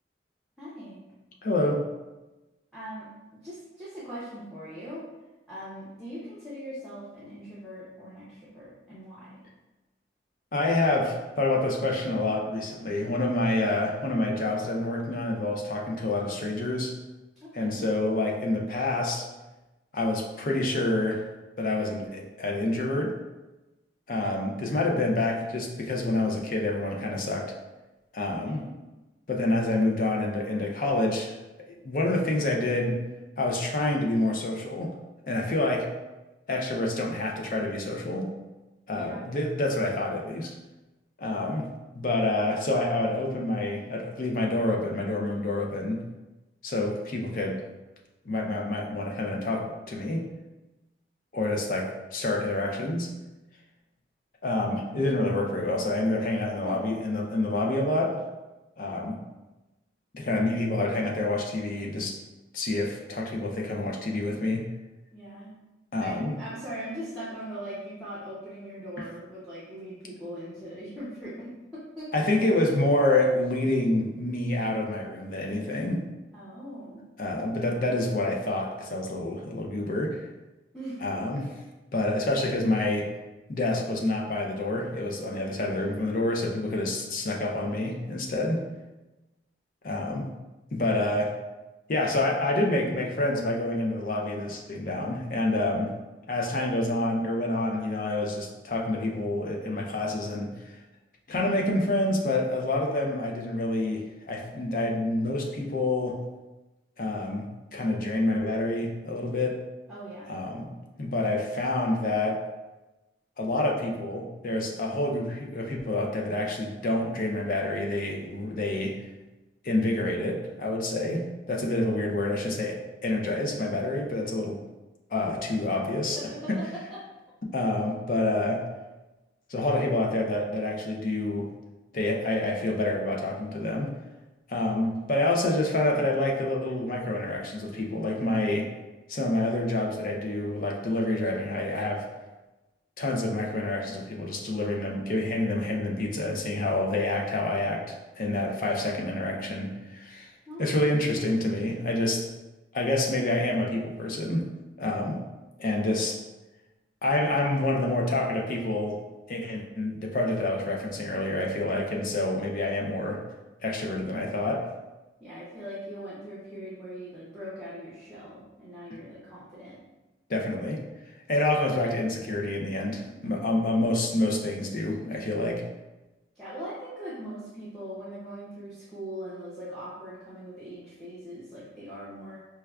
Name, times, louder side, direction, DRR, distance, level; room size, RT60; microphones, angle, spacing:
voice 1, 0.6-1.0 2.7-5.0 5.5-9.3 17.4-17.9 28.3-28.7 38.9-39.3 56.6-56.8 65.1-65.5 66.0-72.2 76.3-77.0 80.7-81.0 109.9-110.3 121.5-121.9 126.2-127.0 150.5-150.9 165.2-169.8 176.4-182.4, equal, ahead, -9 dB, 0.6 m, -40 dB
voice 2, 1.4-1.8 10.5-16.9 17.5-19.3 19.9-21.2 21.6-23.1 24.1-27.5 28.1-28.6 29.3-31.4 31.8-33.0 33.4-34.9 35.2-35.9 36.5-38.3 38.9-40.6 41.2-41.7 41.9-46.0 46.6-47.6 48.3-50.2 51.3-53.1 54.4-58.2 58.8-59.2 60.1-62.2 62.5-64.7 65.9-66.4 69.0-69.1 72.1-76.0 77.2-80.3 81.0-81.5 81.9-83.1 83.5-88.6 89.8-90.3 90.7-91.4 91.9-95.9 96.3-100.5 101.3-106.2 107.0-109.6 110.3-110.7 111.0-112.4 113.4-119.1 119.6-124.6 125.1-126.2 126.5-126.6 127.5-128.6 129.5-131.5 131.9-133.9 134.5-138.7 139.1-142.1 143.0-150.3 150.6-152.3 152.7-154.4 154.8-155.2 155.6-156.2 157.0-159.0 159.3-163.2 163.6-164.7 170.3-170.8 171.3-175.6, left 2 dB, 50° left, 0 dB, 0.4 m, -27 dB
4.5 x 2.2 x 2.3 m, 1.1 s
head